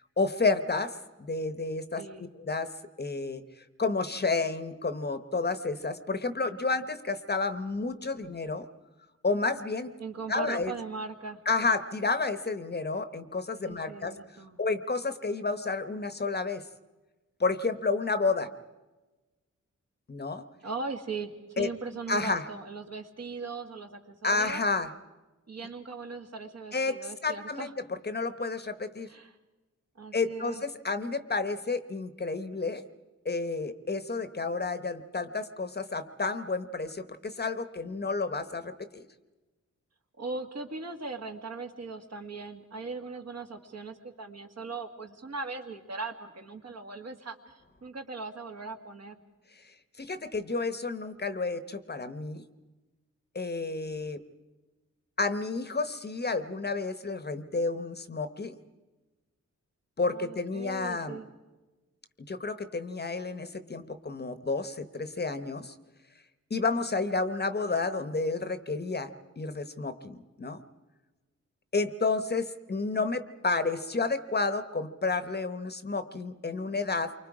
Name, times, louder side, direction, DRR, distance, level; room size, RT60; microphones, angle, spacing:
voice 1, 0.2-2.0 2.4-2.7 3.0-8.7 9.2-9.9 10.3-10.7 11.5-14.1 14.6-16.6 17.4-18.5 20.1-20.4 21.6-21.7 22.1-22.4 24.2-24.9 26.7-29.1 30.1-32.8 33.2-39.0 50.0-52.4 53.3-54.2 55.2-58.5 60.0-61.2 62.3-65.7 66.5-69.1 69.4-70.6 71.7-77.1, left 3 dB, 35° left, 11 dB, 0.9 m, -30 dB
voice 2, 2.0-2.3 10.0-11.4 13.6-14.6 20.6-24.6 25.5-27.7 29.1-29.4 30.0-30.6 40.2-49.2 60.0-61.3, right 4 dB, 60° right, 4 dB, 2.0 m, -39 dB
29.0 x 24.5 x 4.9 m, 1.2 s
wide cardioid pair, 170°, 30 cm